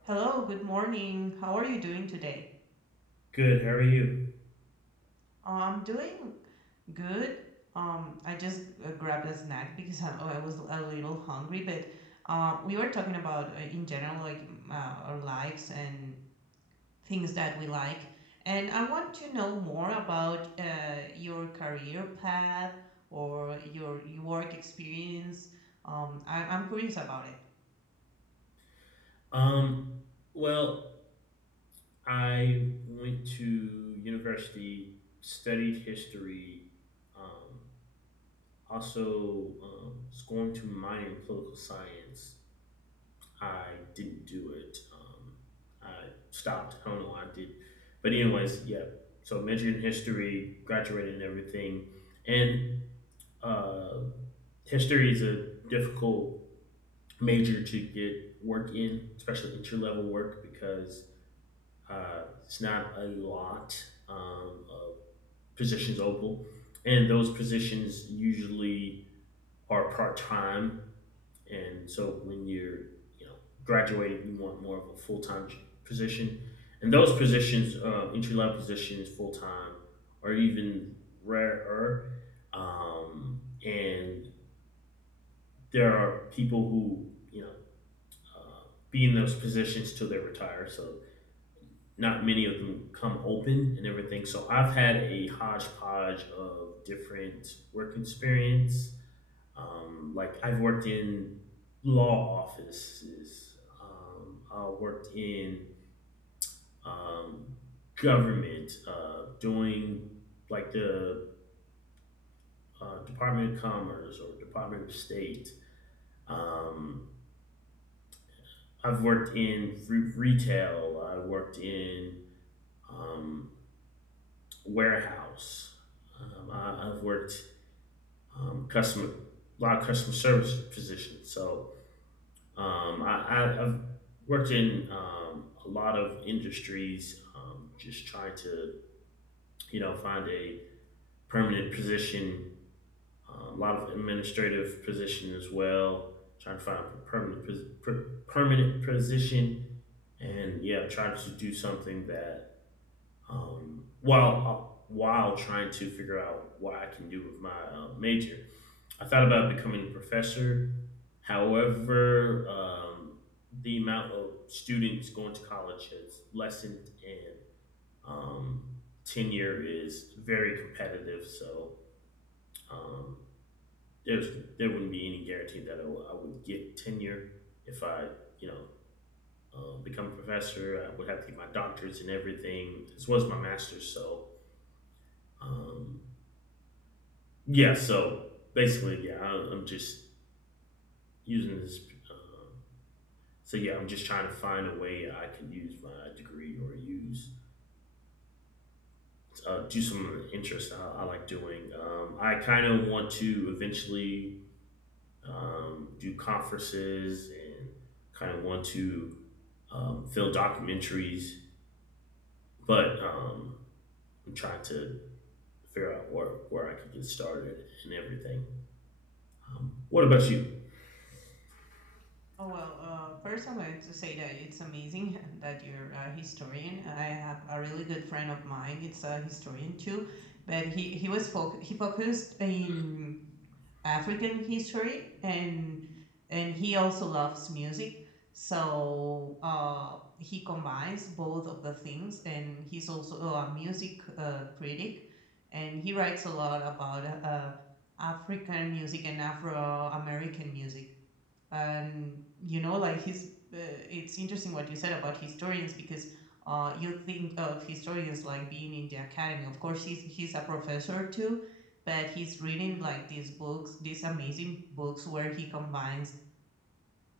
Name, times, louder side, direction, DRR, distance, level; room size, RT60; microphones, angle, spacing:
voice 1, 0.0-2.4 5.4-6.6 6.9-7.3 7.7-16.1 17.0-22.7 23.1-27.3 222.4-233.1 233.8-236.0 236.3-237.9 238.3-245.2 245.5-247.5 248.0-250.8 251.5-253.2 253.5-261.6 261.9-266.2, right 2 dB, 25° right, 4 dB, 0.9 m, -36 dB
voice 2, 3.3-4.2 29.3-29.8 30.3-30.8 32.0-34.9 35.2-36.6 37.1-37.6 38.7-42.3 43.4-44.6 44.9-45.1 45.8-47.7 48.0-48.9 49.3-51.9 52.2-52.6 53.4-54.1 54.7-56.3 57.2-61.0 61.9-64.9 65.6-66.4 66.8-69.0 69.7-70.8 71.5-72.8 73.2-73.4 73.7-75.6 75.9-76.4 76.8-79.8 80.2-80.9 81.2-82.0 82.5-84.3 85.7-87.0 87.3-87.5 88.3-88.7 88.9-91.0 92.0-98.9 99.5-101.3 101.8-103.5 103.8-105.6 106.4-106.5 106.8-107.5 108.0-110.0 110.5-111.2 112.8-115.4 116.3-117.0 118.4-122.2 122.8-123.4 124.6-125.7 126.1-127.4 128.3-129.1 129.6-131.6 132.6-133.8 134.3-138.7 139.7-140.6 141.3-142.4 143.3-146.1 146.4-149.6 150.2-152.4 153.3-154.6 154.9-158.7 159.0-160.6 161.2-163.1 163.5-166.0 166.3-167.4 168.0-168.6 169.1-171.7 172.7-173.2 174.1-177.2 177.7-178.1 178.4-178.7 179.5-184.2 185.4-186.0 187.5-188.2 188.5-189.9 191.3-191.8 192.1-192.5 193.5-197.3 199.3-204.3 205.2-207.7 208.1-209.1 209.7-211.4 212.6-213.5 214.3-215.0 215.7-218.5 219.4-220.5 220.7-221.8, left 2 dB, 40° left, 4 dB, 0.9 m, -31 dB
6.4 x 6.1 x 3.9 m, 0.71 s
head